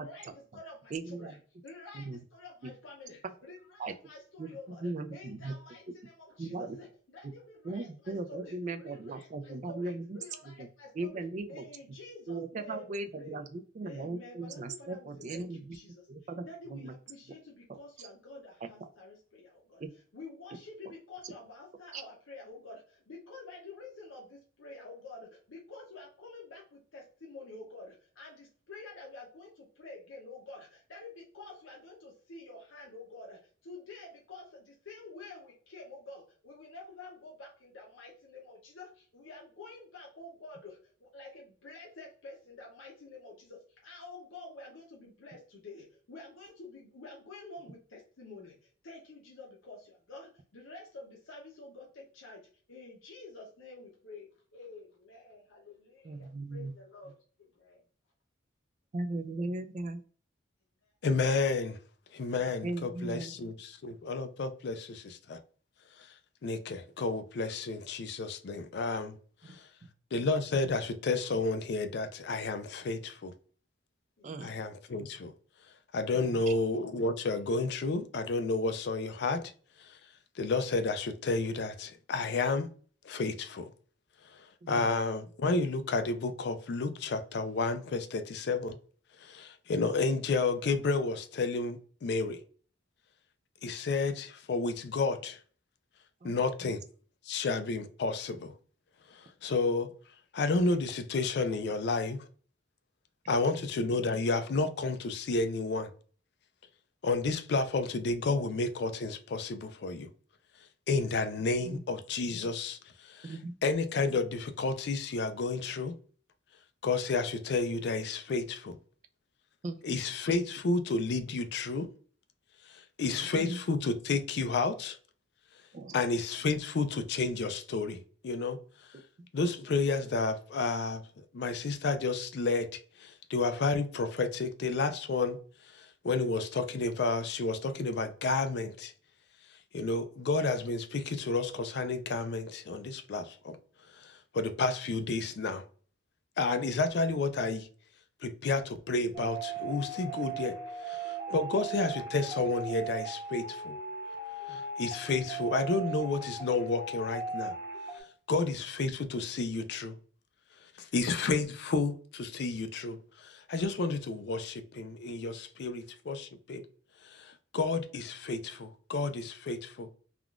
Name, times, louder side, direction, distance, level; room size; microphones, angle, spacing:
voice 1, 0.0-13.5 13.8-57.8 60.8-60.9 67.7-67.9 74.2-74.7, left 3 dB, 85° left, 0.7 m, -49 dB
voice 2, 0.9-1.3 2.0-2.2 3.8-3.9 4.4-4.5 4.8-5.5 6.4-6.7 7.7-10.1 11.0-11.6 12.3-15.6 16.1-16.4 16.7-16.9 19.8-19.9 21.9-22.0 56.0-56.7 58.9-60.0 62.6-63.3 69.4-69.6 74.2-74.5 76.2-76.4 84.6-84.9 96.2-96.4 111.6-111.7 113.2-113.5 119.6-119.8 123.0-123.6 125.7-125.9 154.5-154.6, right 2 dB, 35° right, 0.3 m, -38 dB
voice 3, 61.0-61.8 62.1-65.4 66.0-66.1 66.4-69.2 69.5-69.7 70.1-73.3 74.4-75.3 75.9-79.5 79.8-80.0 80.4-82.7 83.0-83.7 84.3-84.4 84.7-88.8 89.2-92.4 93.6-95.4 96.2-96.8 97.3-98.5 99.1-99.9 100.3-102.3 103.3-105.9 107.0-110.1 110.9-115.9 116.8-118.8 119.8-121.9 122.7-125.0 125.9-128.6 129.3-131.0 131.3-135.4 135.7-138.9 139.7-143.6 143.9-145.6 146.4-147.7 148.2-150.6 150.8-153.8 154.5-157.5 157.9-160.0 160.8-166.6 167.0-169.9, left 3 dB, 55° left, 0.4 m, -31 dB
An Introduction, 149.1-158.0, right 4 dB, 20° right, 0.9 m, -38 dB
3.5 x 2.3 x 2.3 m
head